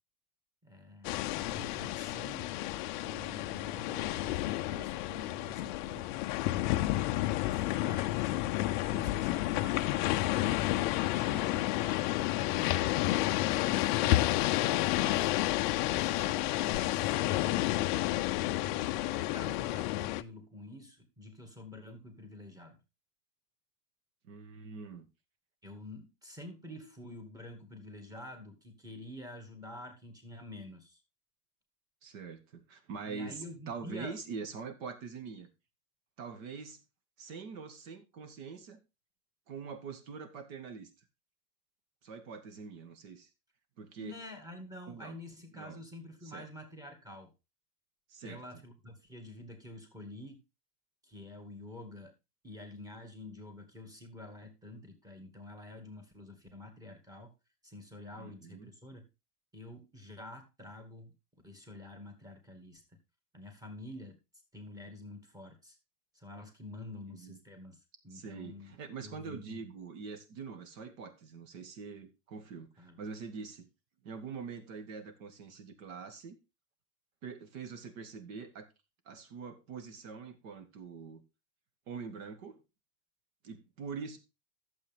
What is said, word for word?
Eu sou branco e privilegiado. Hum. Eu sempre fui o branco privilegiado que queria ajudar quem tinha menos. Certo. Mas vivia... talvez, e essa é uma hipótese minha, talvez sem, no, sem consciência, com uma postura paternalista. Só hipótese minha, não sei se... Porque... É, aí não, não aí nesse caso não. eu sempre fui certo. mais matriarcal. Certo. Pela filosofia de vida que eu escolhi, que é o yoga, e a linhagem de yoga que eu sigo, ela é tântrica, então ela é de uma filosofia matriarcal, sensorial uhum. e desrepressora, eu já trago esse olhar matriarcalista. A minha família tem mulheres muito fortes, são elas que mandam nos sistemas. Então, Sim, é, mas eu... quando eu digo, e é, de novo, é só hipótese, não sei se confirmo, ah. mas você disse, em algum momento a ideia da consciência de classe fez você perceber a a sua posição enquanto homem branco, e por isso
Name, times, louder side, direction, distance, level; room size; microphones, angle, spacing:
voice 1, 0.6-2.6 3.0-6.2 7.2-10.0 13.5-15.5 15.9-17.7 18.4-22.8 25.6-31.0 33.1-34.2 44.0-47.3 48.2-50.4 51.0-52.1 52.4-57.3 57.6-59.1 59.5-61.1 61.4-63.0 63.3-64.2 64.5-65.8 66.1-68.7 69.0-69.6 72.8-73.0, left 2 dB, 10° right, 2.4 m, -48 dB
sound 1, 1.0-20.2, left 16 dB, 35° left, 0.4 m, -30 dB
voice 2, 11.0-12.8 24.2-25.1 32.0-35.5 36.2-36.8 37.2-38.8 39.5-40.9 42.0-43.3 43.8-44.2 44.9-45.2 45.5-45.8 46.2-46.5 48.1-48.6 58.1-58.7 67.0-67.4 68.1-73.7 74.0-76.4 77.2-78.7 79.1-81.2 81.9-82.6 83.4-84.2, right 5 dB, 55° right, 2.2 m, -44 dB
11.5 x 7.6 x 3.6 m
hypercardioid pair, 130°, 47 cm